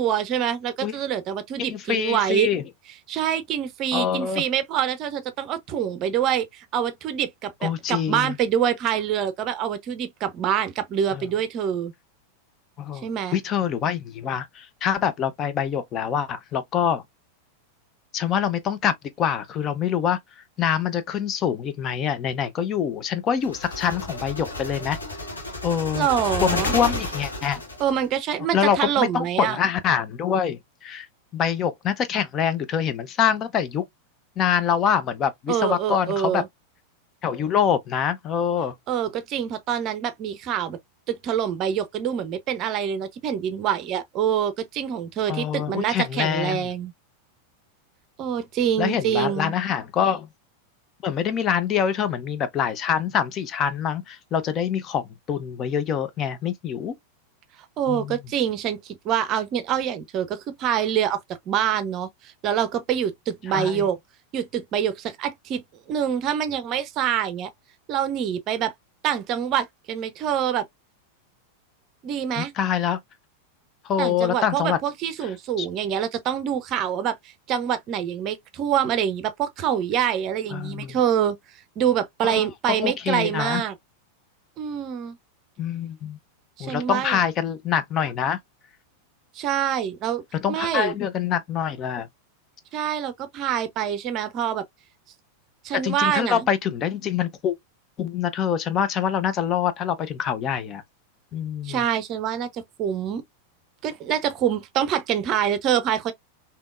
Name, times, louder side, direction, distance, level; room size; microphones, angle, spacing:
voice 1, 0.0-2.5 3.1-11.9 13.0-13.4 25.9-26.7 27.8-29.6 35.5-36.5 38.9-40.8 41.1-46.9 48.2-49.5 57.8-61.2 61.5-64.0 64.3-67.5 67.9-68.7 69.0-70.6 72.0-72.5 74.0-81.4 81.8-83.7 84.6-85.2 86.6-87.2 89.4-90.2 90.5-90.9 92.7-94.6 95.6-96.5 101.6-103.2 103.8-106.1, right 9 dB, 35° right, 0.6 m, -25 dB
voice 2, 1.7-2.6 3.9-4.4 7.6-8.4 11.1-11.3 12.8-17.0 18.1-25.0 25.6-26.1 26.4-27.6 28.5-31.1 31.3-33.8 34.4-36.4 37.2-38.8 45.3-46.7 48.8-50.3 51.0-56.9 57.9-58.2 63.5-63.9 72.4-73.0 73.8-74.8 75.6-75.7 80.5-81.0 82.2-82.5 82.8-83.6 85.6-86.2 86.6-88.4 90.4-92.1 95.7-97.6 98.0-100.8 101.3-101.8, left 8 dB, 30° left, 0.5 m, -25 dB
Preditor Drone Fly By, 23.4-28.0, left 2 dB, 75° left, 1.1 m, -31 dB
3.5 x 2.8 x 2.4 m
figure-of-eight pair, 90°, 0 cm